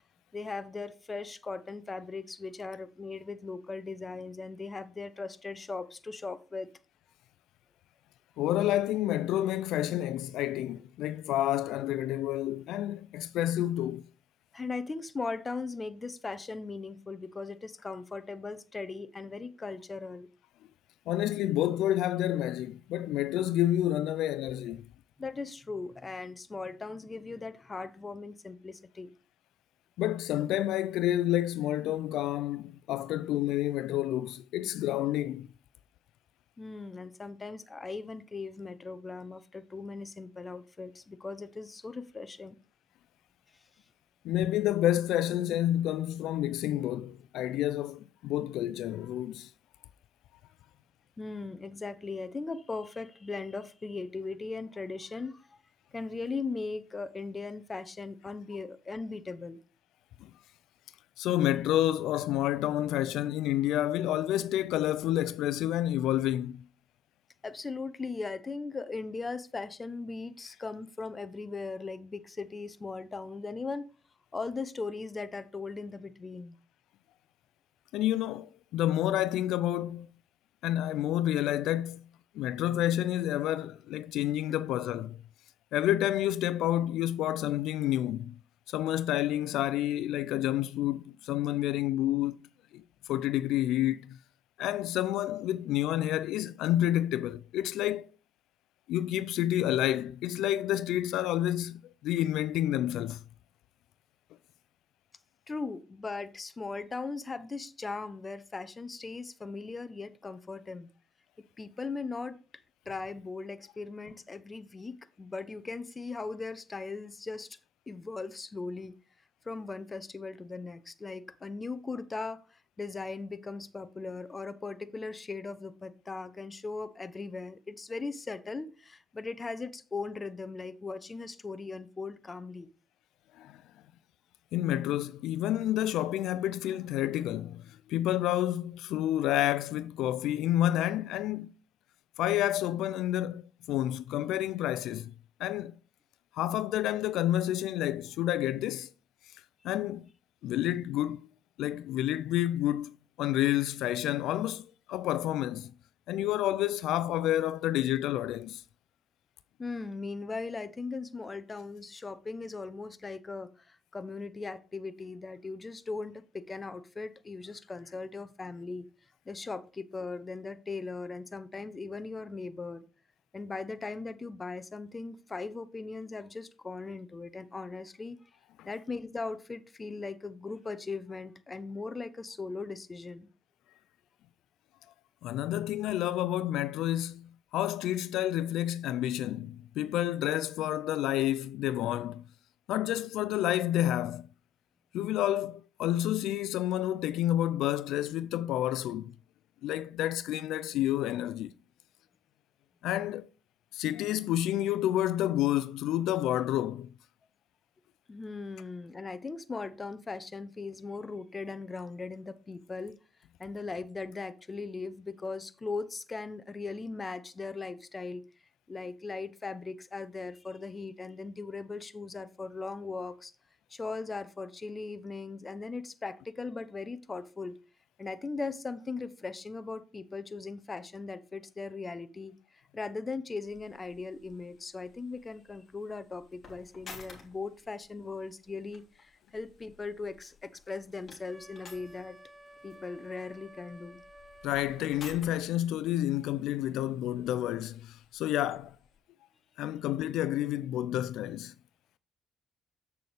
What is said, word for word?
They have their fresh cotton fabrics which are made with local designs, and they have their trusted shops to shop with. Overall, I think Metro make fashion exciting, like fast, unpredictable, and expressive too. And I think small towns make this fashion meaningful because it is comfortable, steady, and very cultural. Honestly, both worlds have their magic, but metros give you runaway energy. That is true, and small towns give you that heartwarming simplicity. But sometimes I crave like small town calm after too many metro looks. It's grounding. Hmm, and sometimes I even crave Metro Glam after too many simple outfits because it is so refreshing. Maybe the best fashion sense comes from mixing both ideas of both culture, roots. Hmm, exactly. I think a perfect blend of creativity and tradition can really make uh, Indian fashion unbe- unbeatable. So metros or small town fashion in India will always stay colorful, expressive and evolving. Absolutely. I think uh, India's fashion beats come from everywhere, like big cities, small towns, and even all the stories that are told in the between. And you know, the more I think about and I more realize that metro fashion is ever like changing the puzzle. Every time you step out, you spot something new. Someone styling sari like a jumpsuit, someone wearing boot, forty degree heat, and someone with neon hair is unpredictable. It's like you keep city alive. It's like the streets are always reinventing themselves. True, but small towns have this charm where fashion stays familiar yet comforting. Like people may not try bold experiments every week, but you can see how their styles just evolve slowly from one festival to the next. Like a new kurta design becomes popular, or a particular shade of dupatta can show up everywhere. It's very subtle, but it has its own rhythm, like watching a story unfold calmly. In metros, even the shopping habits feel theoretical. People browse through racks with coffee in one hand and five apps open on their phones comparing prices. And half of the time the conversation is like, should I get this? And will it good like will it be good on reels, fashion, almost a performance? And you are always half aware of the digital audience. Hmm. Meanwhile, I think in small towns, shopping is almost like a community activity that you just don't pick an outfit, you just consult your family, the shopkeeper, then the tailor, and sometimes even your neighbor. And by the time that you buy something, five opinions have just gone into it. And honestly, that makes the outfit feel like a group achievement and more like a solo decision. Another thing I love about metro is how street style reflects ambition. People dress for the life they want, not just for the life they have. You will al- also see someone who taking about bus dress with the power suit, like that scream that C E O energy. And city is pushing you towards the goals through the wardrobe. Hmm. And I think small town fashion feels more rooted and grounded in the people and the life that they actually live because clothes can really match their lifestyle. Like light fabrics are there for the heat, and then durable shoes are for long walks, shawls are for chilly evenings, and then it's practical but very thoughtful. And I think there's something refreshing about people choosing fashion that fits their reality rather than chasing an ideal image. So I think we can conclude our topic by saying that both fashion worlds really help people to ex- express themselves in a way that people rarely can do. Right, the Indian fashion story is incomplete without both the worlds. So yeah, I'm completely agree with both the styles.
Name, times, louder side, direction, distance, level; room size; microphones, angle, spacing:
voice 1, 0.3-6.7 14.5-20.3 25.2-29.1 36.6-42.6 51.2-55.6 55.9-59.6 67.4-73.9 74.3-76.5 105.5-110.9 111.6-112.4 112.9-117.6 117.9-118.9 119.4-132.7 159.6-168.9 169.3-172.9 173.3-178.2 178.6-183.3 208.1-213.0 213.4-218.2 218.7-223.3 223.7-227.6 228.0-242.2 242.6-244.0, left 4 dB, 30° left, 0.8 m, -39 dB
voice 2, 8.4-14.0 21.1-24.9 30.0-35.5 44.2-49.5 60.2-60.3 61.2-66.6 77.9-80.1 80.6-82.0 82.3-85.2 85.7-88.4 88.7-92.5 92.7-92.8 93.1-94.2 94.6-98.1 98.9-103.2 133.4-133.6 134.5-141.5 142.2-145.1 145.4-145.8 146.3-148.9 149.6-150.1 150.4-151.3 151.6-155.7 156.1-158.6 178.6-178.7 185.2-192.2 192.7-194.3 194.9-199.2 199.6-201.5 202.8-203.3 203.7-206.9 244.4-248.8 249.6-251.5, left 13 dB, 90° left, 0.3 m, -29 dB
sound 1, 233.5-249.0, left 4 dB, 45° left, 3.1 m, -55 dB
Wind instrument woodwind instrument, 241.3-245.1, equal, 20° right, 0.7 m, -53 dB
7.8 x 6.7 x 3.4 m
cardioid pair, 90°, 0 cm